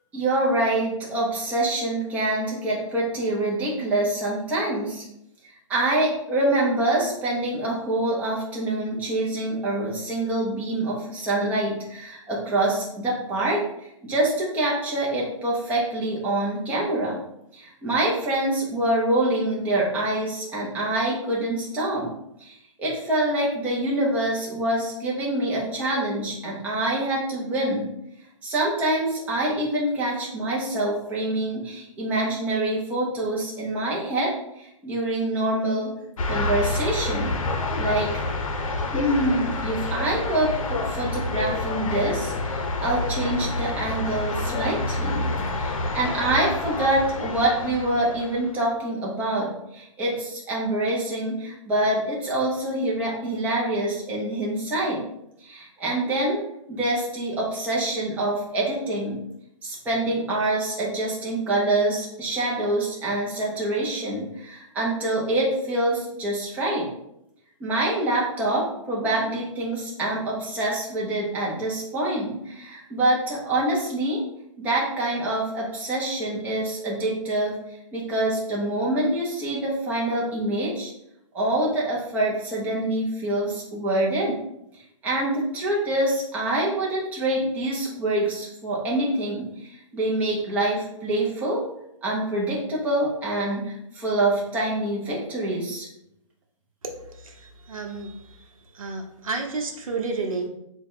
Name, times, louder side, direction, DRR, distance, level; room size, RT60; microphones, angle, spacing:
voice 1, 0.1-5.0 5.7-13.6 14.0-17.2 17.5-22.1 22.4-27.9 28.4-35.9 36.3-37.3 37.7-38.3 38.9-45.3 45.6-55.0 55.4-56.4 56.7-59.2 59.6-66.9 67.6-74.2 74.6-77.6 77.9-80.9 81.3-84.4 85.0-91.6 92.0-95.9, right 1 dB, 10° right, -5 dB, 0.6 m, -25 dB
sound 1, 36.2-48.6, left 2 dB, 80° left, 0.6 m, -28 dB
voice 2, 97.2-98.1 98.7-100.5, right 4 dB, 85° right, 3 dB, 0.8 m, -31 dB
3.7 x 2.2 x 3.6 m, 0.80 s
hypercardioid pair, 160°, 17 cm